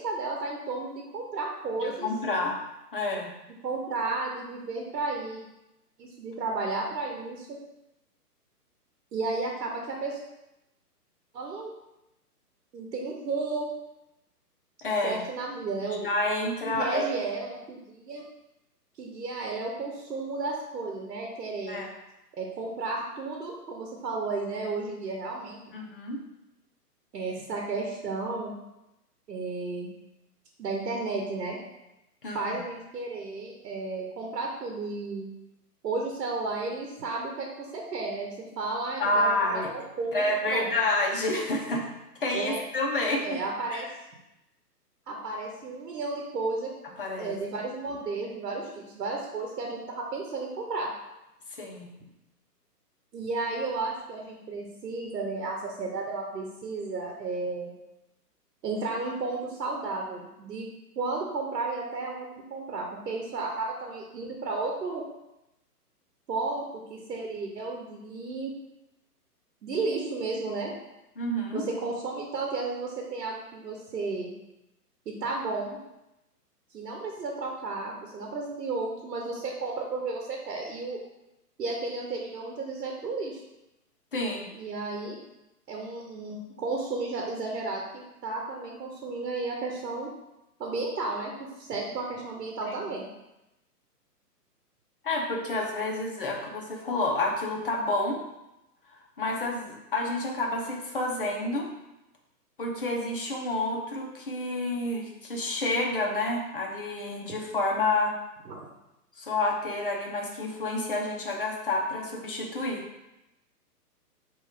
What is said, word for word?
dela tá em torno de comprar De coisas, comprar. É. de comprar, de viver para isso, de trabalhar para isso. E aí acaba que a pessoa não tem um rumo é. certo na vida, né? Já entra. O que rege ela, que guia, que guia ela é o consumo das coisas, né? Querer é. É, comprar tudo, como você falou aí, né? Hoje em dia, realmente. Uhum. Essa questão é, da internet, né? Uhum. Faz a gente querer é, comprar tudo. E hoje o celular, ele sabe o que é que você quer, né? Você fala... Ah, ah é, é verdade. Tem isso também. É, aparece, aparece um milhão de coisas, é, de vários modelos, de vários tipos, várias coisas que a gente tava pensando em comprar. Sim. E aí eu acho que a gente precisa, né, a sociedade ela precisa é, entrar num ponto saudável de quando comprar e até onde comprar, porque isso acaba também indo para outro ponto que seria o de, de lixo mesmo, né? Uhum. Você consome tanto e às vezes você tem algo que você que tá bom, que não precisa trocar, você não precisa de outro, mas você compra porque você quer. E o E aquele anterior muitas vezes vai pro lixo. Sim. E aí é um, um consumo exagerado que tá também consumindo aí a questão ambiental, né? Que serve para a questão ambiental Sim. também. É, porque às vezes, é o que você falou, aquilo tá bom, mas as, a gente acaba se desfazendo porque existe um outro que, que chega, né, ali de forma sorrateira ali, mas que influencia a gente a gastar para substituir.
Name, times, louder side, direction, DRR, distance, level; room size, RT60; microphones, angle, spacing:
voice 1, 0.0-2.1 3.6-5.4 6.0-7.6 9.1-10.2 11.3-11.7 12.7-13.7 15.0-16.1 16.7-18.2 19.0-21.8 22.4-25.6 27.1-28.5 29.3-29.9 30.6-31.6 32.3-35.3 35.8-40.2 40.5-40.7 42.3-42.6 43.2-43.9 45.1-46.7 47.2-50.9 53.1-57.7 58.6-60.7 61.0-65.0 66.3-68.5 69.6-70.7 71.5-74.3 75.1-75.8 76.7-81.0 81.6-83.4 84.5-85.2 85.7-90.1 90.6-93.1 108.5-108.7, right 3 dB, 80° right, 0 dB, 0.9 m, -33 dB
voice 2, 1.8-2.6 2.9-3.3 14.8-15.2 15.9-17.1 21.7-21.9 25.7-26.2 32.2-32.5 39.0-39.7 40.1-41.8 42.2-43.4 43.7-43.9 47.0-47.3 51.6-51.9 71.2-71.6 84.1-84.5 92.7-92.8 95.0-98.2 99.2-101.7 102.6-108.1 109.2-112.8, left 2 dB, 35° left, 0 dB, 0.6 m, -29 dB
4.5 x 3.0 x 3.5 m, 0.93 s
hypercardioid pair, 165°, 48 cm